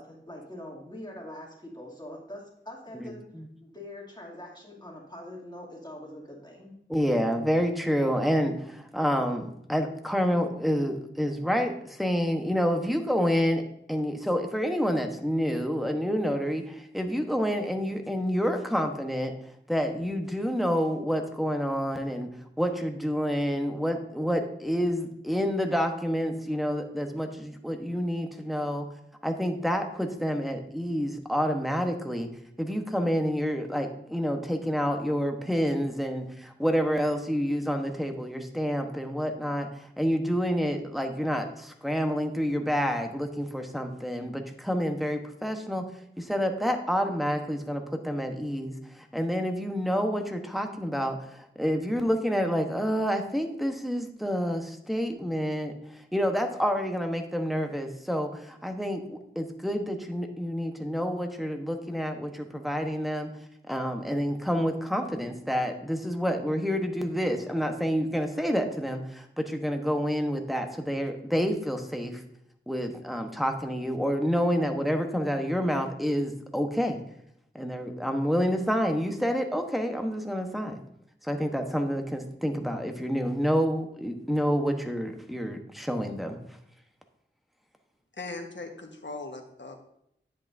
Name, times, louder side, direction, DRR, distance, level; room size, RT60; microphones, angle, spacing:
voice 1, 0.0-3.3 3.6-6.7, left 1 dB, 20° left, -3 dB, 2.6 m, -43 dB
voice 2, 2.9-3.5 6.9-13.6 13.9-19.3 19.7-22.3 22.6-28.8 29.2-32.3 32.6-45.8 46.2-63.3 63.7-72.2 72.7-77.0 77.5-80.8 81.2-86.4, equal, ahead, 4 dB, 1.1 m, -28 dB
voice 3, 88.1-89.8, left 3 dB, 65° left, 3 dB, 1.3 m, -39 dB
9.7 x 8.4 x 2.7 m, 0.75 s
wide cardioid pair, 50°, 20 cm